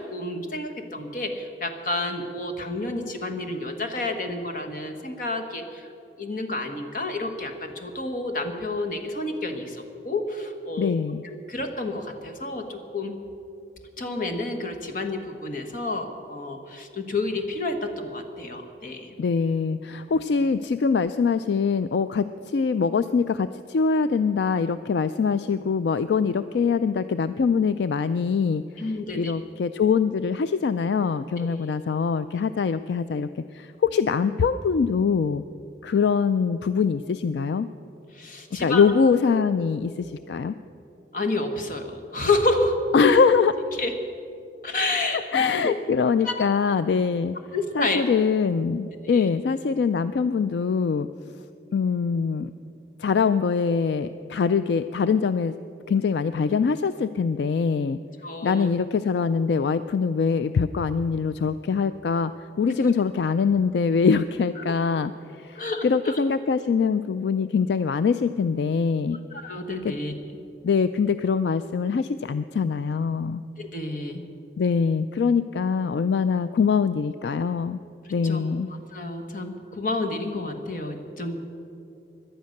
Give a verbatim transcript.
음 생각했던 게 약간 뭐 '당연히 집안일은 여자가 해야 되는 거라는 생각이 있는 거 아닌가?' 이렇게 약간 저도 남편에게 선입견이 있었고 어 네. 그 그랬던 것 같아서 쪼끔 처음에는 그런 집안일 부분에서 어 좀 조율이 필요했었던 것 같아요. 네. 네. 혹시 지금 말씀하신 어 "같이 먹었으니까 같이 치워야 된다." 이렇게 말씀하시고 뭐 "이건 이렇게 해야 된다." 이렇게 남편분에게 많이 음 네네. 이렇게 조언들을 하시잖아요. 결혼하고 네. 나서 "이렇게 하자. 이렇게 하자." 이렇게. 혹시 남편분도 그런 부분이 있으신가요? 그러니까 집안 요구 사항이 있으실까요? 아니요. 없어요. 이게 그러니까 네. 하는 스타일. 사실은 네네. 예 사실은 남편분도 음 자라온 거에 다르게 다른 점에 굉장히 많이 발견하셨을 텐데 '나는 그쵸. 이렇게 자라왔는데 와이프는 왜 별거 아닌 일로 저렇게 할까? 우리 집은 저렇게 안 했는데 왜 이렇게 할까?' 그렇게 생각하시는 부분이 굉장히 많으실 텐데 맞아요. 그 네네. 네 근데 그런 말씀을 하시지 않잖아요. 네네. 네. 그러니까 얼마나 고마운 일일까요? 그렇죠. 네. 맞아요. 참 고마운 일인 것 같아요. 좀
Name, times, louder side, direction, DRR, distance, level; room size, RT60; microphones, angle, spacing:
voice 1, 0.1-5.9 6.2-11.0 11.2-13.1 14.0-19.2 28.8-29.3 31.4-31.5 38.1-38.8 41.1-42.8 43.7-43.9 44.6-45.7 46.2-46.5 47.5-48.0 49.1-49.3 58.2-58.7 62.7-62.9 64.6-64.7 65.5-66.2 69.3-70.1 73.6-74.2 78.0-78.4 78.9-81.4, left 2 dB, 45° left, 5 dB, 1.4 m, -30 dB
voice 2, 10.8-11.2 19.2-28.8 29.1-35.4 35.8-37.7 38.6-40.5 42.9-43.5 45.3-47.4 47.7-51.4 51.7-52.5 53.0-55.5 55.9-58.0 58.4-62.3 62.6-69.2 69.8-69.9 70.6-73.4 74.6-77.8 78.1-78.7, left 5 dB, 70° left, 12 dB, 0.3 m, -23 dB
18.0 x 11.5 x 6.5 m, 2.7 s
head